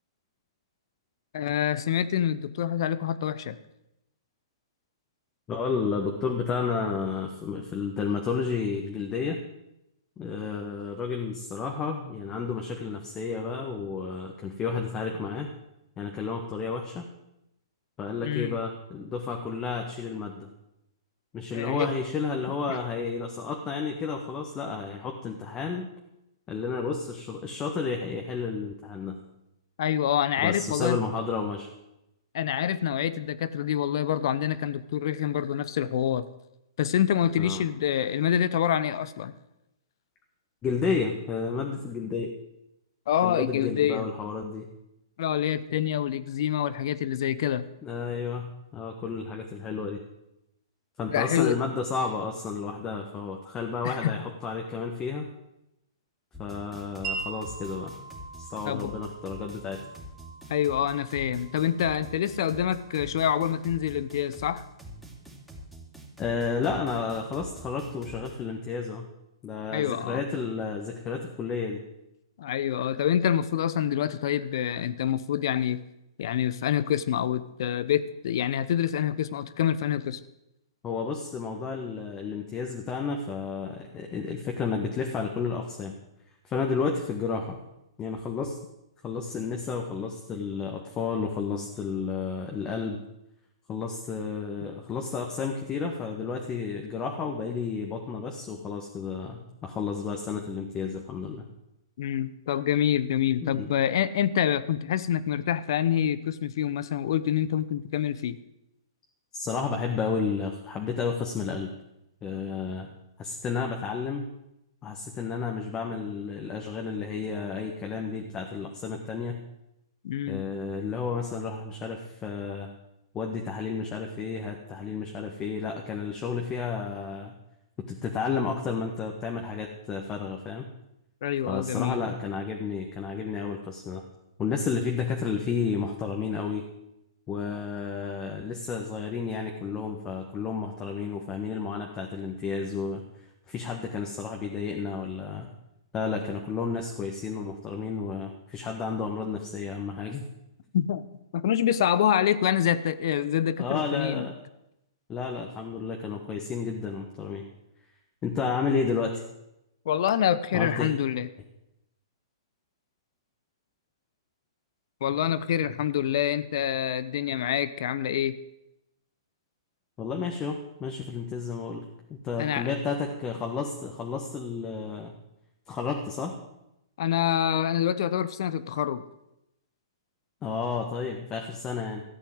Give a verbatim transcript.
آه سمعت إن الدكتور حاطط عليكم حطة وحشة. هو الدكتور بتاعنا في في الدرماتولوجي الجلدية. آه، راجل الصراحة يعني عنده مشاكل نفسية بقى، وكان في واحد اتعارك معاه، يعني كلمه بطريقة وحشة. فقال لك ايه امم بقى، الدفعة كلها هتشيل المادة. مش اللي هو إيه؟ هيشيلها، اللي هو هيسقطنا يعني كده وخلاص، لا هيحط امتحان. قال لنا بص، الش- الشاطر يح- يحل الامتحان ده. أيوه، أه أنا عارف بس وساب والله. المحاضرة ومشى. أنا عارف نوعية الدكاترة دي والله، برضو عندنا كان دكتور رخم برضو نفس الحوار. بس أنت ما قلتليش اه، ال- المادة دي عبارة عن إيه أصلا؟ جلدية، آه، مادة الجلدية، اه، أمراض الجلد بقى الجلدية. والحوارات دي. اه، اللي هي التانية والإكزيما والحاجات اللي زي كده. ايوه، اه، كل الحاجات الحلوة دي. فانت لا، اصلا حلو. المادة صعبة اصلا لوحدها، فهو تخيل بقى واحد هيحط عليك كمان فيها. فخلاص كده بقى، استوعب ربنا طب. في الدرجات بتاعتها. أيوه، أه أنا فاهم. طب أنت أنت لسه قدامك شوية عقبال ما تنزل الامتياز، صح؟ أه لا، انا خلاص اتخرجت وشغال في الامتياز اهو. ده أيوه، ذكريات أه. ال- ذكريات الكلية دي. ايوه، اه. طب انت المفروض اصلا دلوقتي، طيب آه، انت المفروض يعني يعني في انهي قسم او ت- بيت يعني هتدرس انهي قسم او تكمل في انهي قسم؟ هو بص، موضوع ال- الامتياز بتاعنا، فالفكرة انك بتلف على كل الاقسام. فانا دلوقتي في الجراحة، يعني خلصت خلصت النساء، وخلصت الاطفال، وخلصت ال- القلب. خلصت خلصت أقسام كتيرة، فدلوقتي جراحة وبقالي بطنة بس، وخلاص كده أخلص بقى سنة الامتياز الحمد لله. امم طب، جميل جميل. طب مم. آه، انت كنت حاسس انك مرتاح في انهي قسم فيهم مثلا، وقلت ان انت ممكن تكمل فيه؟ الصراحة بحب أوي ال- حبيت أوي قسم القلب. أه، حسيت إن أنا بتعلم، وحسيت إن أنا مش بعمل الأشغال اللي هي أي كلام دي بتاعت الأقسام التانية. امم أه، اللي هو مثلا راح مش عارف، أه، ودي تحاليل مش عارف إيه، هات تحاليل مش عارف إيه. لا، كان الشغل فيها كنت بتتعلم أكتر ما أنت بتعمل حاجات فارغة، فاهم؟ ايوه، اه، فالصراحة لا، جميل. كان عاجبني كان عاجبني أوي القسم ده. والناس اللي فيه، الدكاترة اللي فيه محترمين أوي، ولسه صغيرين يعني كلهم، فكلهم محترمين وفاهمين المعاناة بتاعة الامتياز، ومفيش حد كان الصراحة بيضايقنا ولا. لا لا، كانوا كلهم ناس كويسين ومحترمين، ومفيش حد عنده أمراض نفسية، أهم حاجة. ما كانوش بيصعبوها عليك يعني زي الت- زي الدكاتره اه لا لا التانيين؟ لا لا، الحمد لله كانوا كويسين جدا ومحترمين. انت عامل ايه دلوقتي؟ والله انا بخير عملت الحمد ايه؟ لله. والله انا بخير الحمد لله. انت الدنيا معاك عامله ايه؟ والله ماشي اهو، ماشي في الامتياز زي ما بقول لك. انت الكليه انا بتاعتك خلصت خلصت ال اتخرجت صح؟ انا انا دلوقتي يعتبر في سنه التخرج. اه طيب، في اخر سنه يعني.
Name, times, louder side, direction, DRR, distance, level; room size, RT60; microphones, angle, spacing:
voice 1, 1.3-3.6 18.2-18.6 21.5-21.9 22.7-22.8 29.8-31.0 32.3-36.3 36.8-39.3 43.1-44.1 45.2-47.7 51.1-51.6 53.8-54.1 58.6-58.9 60.5-64.6 69.7-70.2 72.4-75.8 76.2-80.2 102.0-108.4 120.0-120.4 131.2-132.1 150.7-151.0 151.3-154.3 159.8-161.3 165.0-168.4 172.4-172.7 177.0-179.0, left 10 dB, 60° left, 16 dB, 0.9 m, -26 dB
voice 2, 5.5-9.4 10.2-15.5 16.0-17.0 18.0-20.5 21.3-25.9 26.5-29.2 30.4-31.7 37.4-37.6 40.6-42.3 43.2-44.7 47.8-50.0 51.0-55.3 56.4-57.9 58.4-59.8 66.2-69.1 69.4-71.8 80.8-86.0 86.4-87.6 88.0-88.6 89.0-93.0 93.7-101.4 103.4-103.7 109.3-111.7 112.2-112.9 113.2-114.2 114.8-119.4 120.3-122.7 123.1-127.3 127.9-130.6 131.5-134.0 134.4-136.6 137.3-143.0 143.5-145.5 145.9-150.2 153.6-154.3 155.1-157.4 158.2-159.2 160.5-160.9 170.0-171.8 172.1-175.1 175.7-176.3 180.4-182.0, left 5 dB, 25° left, 2 dB, 1.6 m, -31 dB
sound 1, 56.3-68.3, equal, ahead, 2.9 m, -45 dB
Wind chime, 57.0-64.7, right 4 dB, 35° right, 2.5 m, -42 dB
14.0 x 8.3 x 7.9 m, 0.87 s
hypercardioid pair, 125°, 3 cm